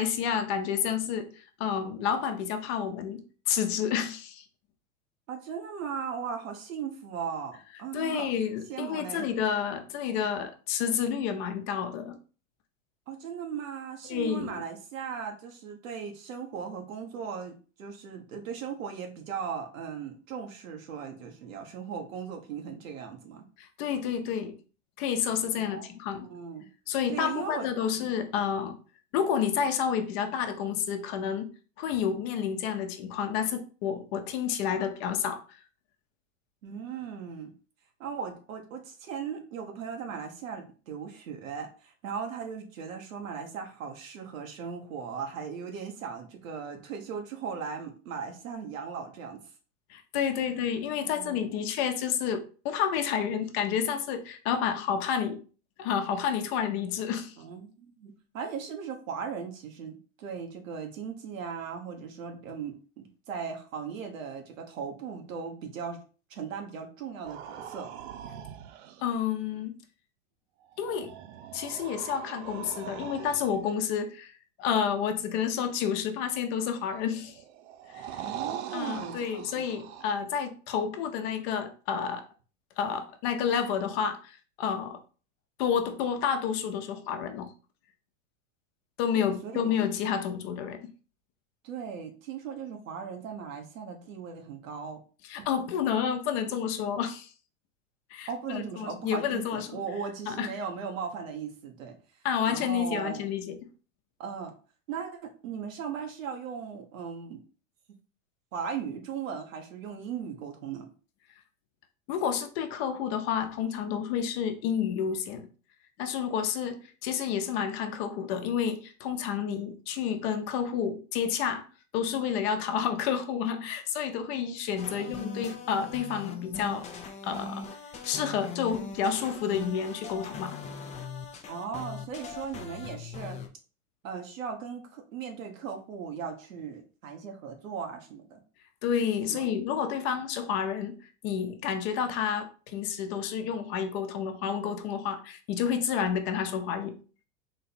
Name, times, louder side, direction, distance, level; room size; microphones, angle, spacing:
voice 1, 0.0-4.4 7.9-12.2 14.1-14.6 23.6-24.6 25.0-26.3 26.9-28.8 29.1-31.5 31.8-35.4 49.9-55.4 55.8-57.4 69.0-69.7 70.8-71.1 71.5-77.4 77.9-78.2 78.7-82.2 82.8-85.0 85.6-87.5 89.0-90.9 95.2-97.3 98.1-99.8 100.3-100.5 102.2-103.7 112.1-115.5 116.0-121.6 121.9-126.9 127.2-127.7 128.0-130.6 138.8-141.0 141.2-147.0, left 8 dB, 50° left, 0.9 m, -30 dB
voice 2, 5.3-8.3 8.7-9.3 13.1-23.4 25.5-25.9 26.1-26.7 27.1-27.7 28.0-28.1 36.6-37.5 38.0-49.4 51.0-51.6 57.4-66.0 66.3-67.9 78.2-79.6 89.1-89.7 91.6-95.0 98.3-102.0 102.5-103.2 104.2-104.5 104.9-107.4 108.5-110.9 124.9-125.7 131.5-133.4 134.0-138.4 139.3-139.5, right 6 dB, 85° right, 1.3 m, -38 dB
sound 1, 67.2-69.0 70.6-73.8 76.7-80.0, right 10 dB, 60° right, 0.6 m, -41 dB
sound 2, 124.8-133.5, left 5 dB, 20° left, 0.5 m, -41 dB
3.8 x 2.8 x 4.2 m
supercardioid pair, 125°, 39 cm